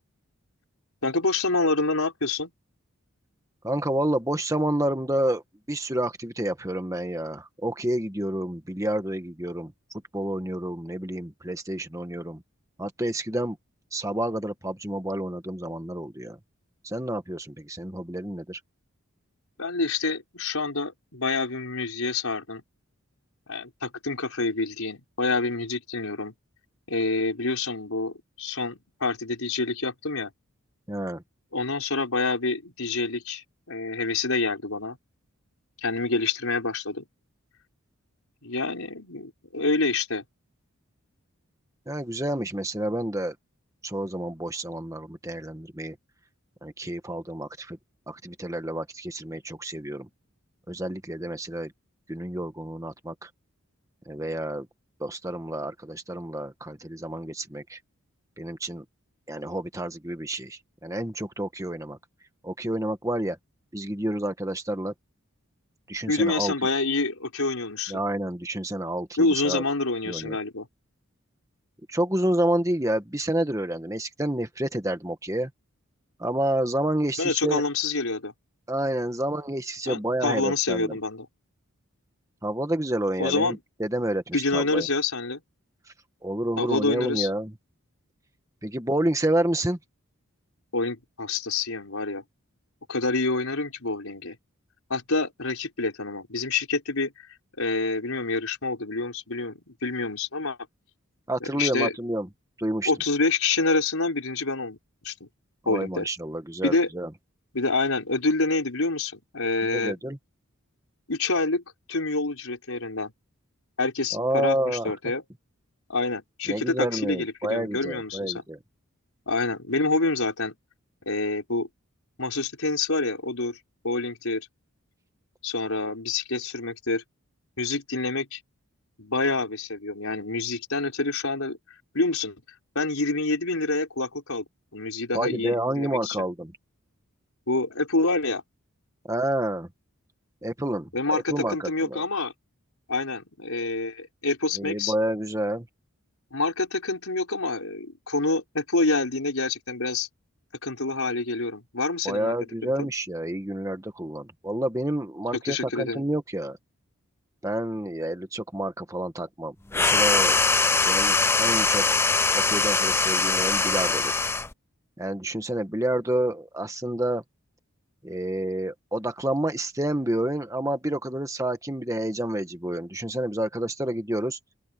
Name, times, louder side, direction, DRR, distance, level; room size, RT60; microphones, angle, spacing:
voice 1, 1.0-2.5 19.6-22.6 23.5-26.3 26.9-30.3 31.5-35.0 35.8-37.1 38.4-40.2 66.1-68.0 69.2-70.7 77.2-78.3 79.9-81.3 83.2-83.6 84.3-85.4 86.6-87.3 90.7-92.2 92.9-94.4 94.9-97.1 97.6-100.6 101.6-101.9 102.9-104.8 105.0-105.3 105.7-106.1 106.6-106.9 107.5-109.9 111.1-111.6 111.9-113.1 113.8-115.2 115.9-118.4 119.3-120.5 121.1-121.7 122.2-123.6 123.8-124.5 125.4-127.0 127.6-128.4 129.0-131.6 131.9-132.4 132.7-134.4 134.7-136.2 137.5-138.4 140.9-142.3 142.9-144.9 146.3-150.1 150.6-152.3 152.6-152.9 155.4-156.0, left 3 dB, 80° left, 4.6 m, -27 dB
voice 2, 3.6-5.4 5.7-9.7 10.1-12.4 12.8-13.6 13.9-16.4 16.8-18.6 30.9-31.2 41.9-43.3 43.8-45.9 46.6-47.8 48.1-50.1 50.7-51.7 52.1-53.3 54.1-54.7 55.0-57.8 58.4-58.8 59.3-62.0 62.4-63.4 63.7-64.9 65.9-66.5 67.9-69.6 70.1-70.4 71.9-75.5 76.2-77.6 78.7-81.0 82.4-84.9 86.2-87.5 88.6-89.8 101.3-102.3 102.6-102.9 105.6-107.1 109.7-110.2 114.1-114.9 116.5-118.6 135.1-136.5 139.1-139.7 140.4-142.0 144.6-145.7 152.0-156.6 157.4-160.4 160.8-164.2 165.0-167.2 168.0-174.4, right 1 dB, 15° right, 1.5 m, -29 dB
sound 1, 159.7-164.5, left 4 dB, 10° left, 0.4 m, -22 dB
open air
head